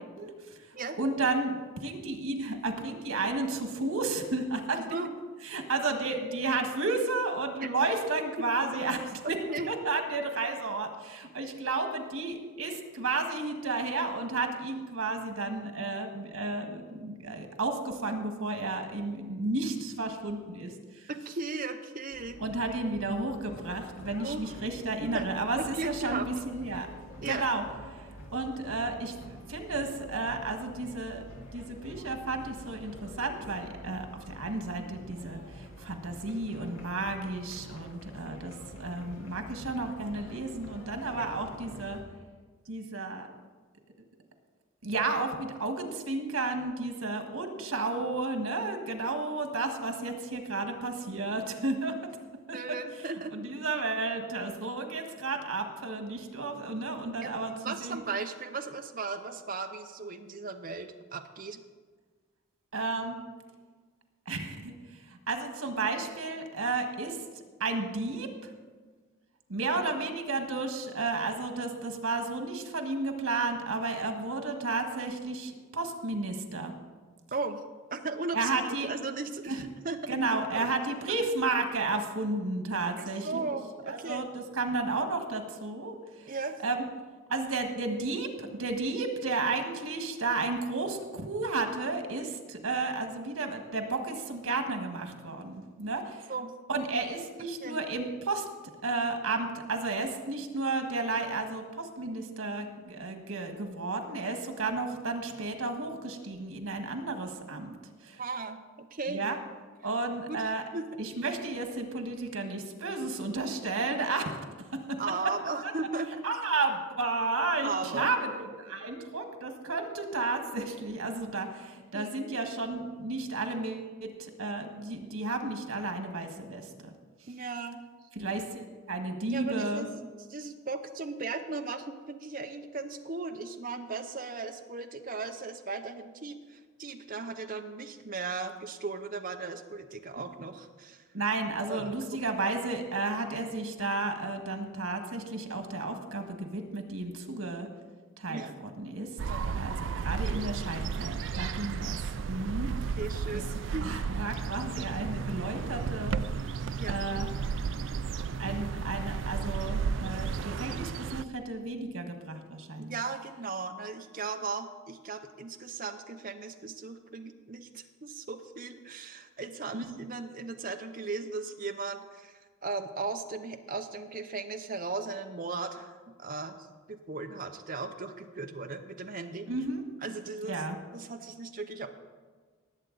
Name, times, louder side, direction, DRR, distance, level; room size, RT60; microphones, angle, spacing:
voice 1, 0.2-0.6 1.0-5.0 5.4-21.1 22.4-26.9 27.2-27.6 27.9-31.2 31.5-42.0 42.7-43.3 44.8-52.2 52.5-52.6 53.3-58.0 62.7-63.2 64.3-67.2 67.6-68.3 69.5-76.7 78.3-78.9 79.5-79.6 80.1-83.4 83.9-86.3 86.6-86.8 87.3-96.3 96.7-98.4 98.8-107.7 108.0-108.2 109.1-109.4 109.8-110.6 111.0-114.2 114.9-115.0 115.6-115.7 116.2-126.9 128.1-129.9 141.1-147.7 148.2-149.1 149.6-152.0 152.3-153.0 153.3-153.4 153.8-156.2 156.9-157.3 158.4-163.0 169.7-169.8 179.5-179.8 180.4-180.8, right 3 dB, 90° right, 5 dB, 1.5 m, -32 dB
voice 2, 4.7-5.2 9.2-9.7 21.1-22.4 22.7-22.8 24.2-24.5 25.0-25.3 25.5-26.3 27.2-27.5 41.2-41.3 52.5-53.5 57.2-61.6 77.3-77.6 77.9-80.0 80.5-80.7 81.1-81.2 83.0-84.2 86.3-86.6 96.3-96.5 97.6-97.8 108.2-109.3 110.3-111.0 115.0-116.2 117.6-118.1 121.9-122.3 127.3-127.9 129.3-129.9 130.3-141.0 141.7-142.2 148.3-148.5 149.2-149.6 153.0-154.0 156.6-157.0 162.8-172.3 172.6-176.6 176.9-179.5 180.0-180.6 180.9-181.9, right 4 dB, 40° right, 5 dB, 0.7 m, -37 dB
sound 1, 22.1-42.0, equal, 75° left, 2.1 m, -47 dB
sound 2, 149.2-161.2, right 5 dB, 60° right, 0.3 m, -33 dB
19.0 x 8.0 x 3.9 m, 1.4 s
head